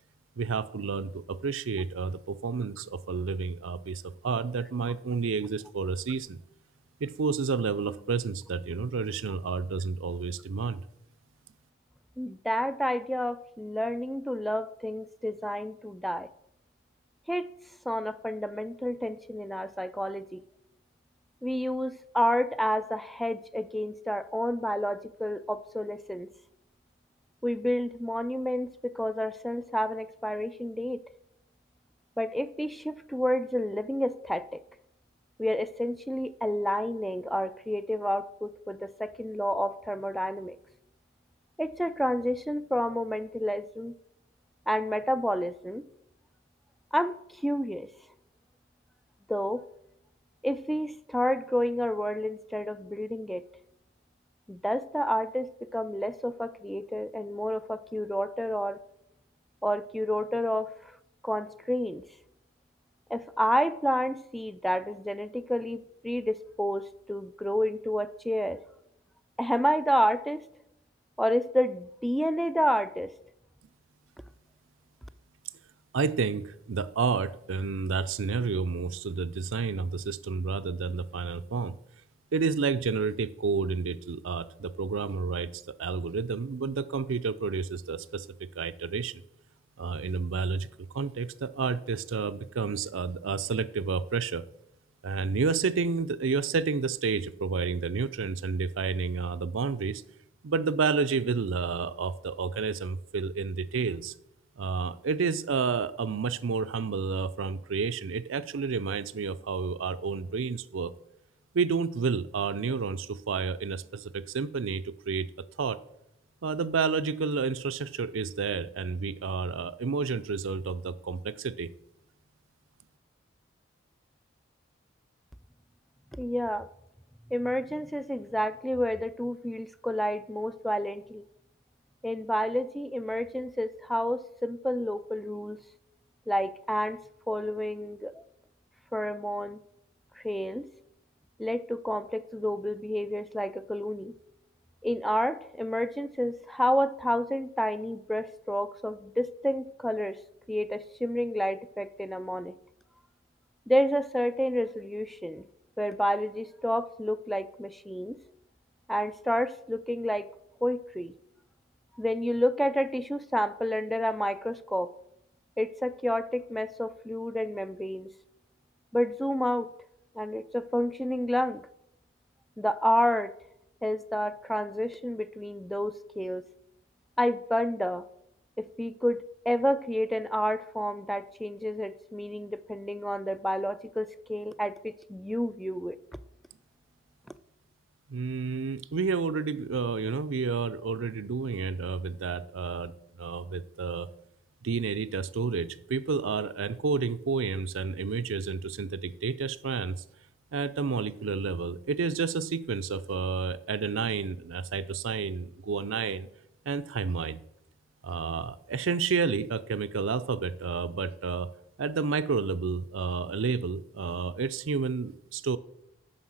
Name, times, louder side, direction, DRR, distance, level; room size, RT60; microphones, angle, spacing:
voice 1, 0.4-6.4 7.0-10.8 75.9-81.8 82.3-89.2 89.8-90.7 90.9-94.4 95.0-100.0 100.4-104.1 104.6-110.9 111.5-115.3 115.6-115.8 116.4-121.7 188.1-194.1 194.6-200.0 200.5-206.3 206.7-207.4 208.0-211.5 211.8-215.6, right 5 dB, 80° right, 15 dB, 0.5 m, -30 dB
voice 2, 12.2-16.3 17.3-17.5 17.9-20.4 21.4-26.3 27.4-31.0 32.2-34.6 35.4-40.6 41.6-43.9 44.7-45.9 46.9-47.1 47.4-47.9 49.3-49.6 50.4-53.4 54.5-58.8 59.6-61.0 61.2-62.0 63.1-68.6 69.4-70.5 71.2-73.1 126.1-126.7 127.3-131.2 132.0-135.6 136.3-137.0 137.3-138.2 138.9-139.6 140.2-140.7 141.4-144.1 144.8-150.2 150.5-152.5 153.7-155.4 155.8-158.2 158.9-160.3 160.6-161.1 162.0-164.9 165.6-168.1 168.9-169.7 170.2-171.6 172.6-173.3 173.8-176.4 177.2-178.0 178.6-186.0, equal, ahead, 14 dB, 0.3 m, -29 dB
9.6 x 6.3 x 6.3 m, 0.82 s
head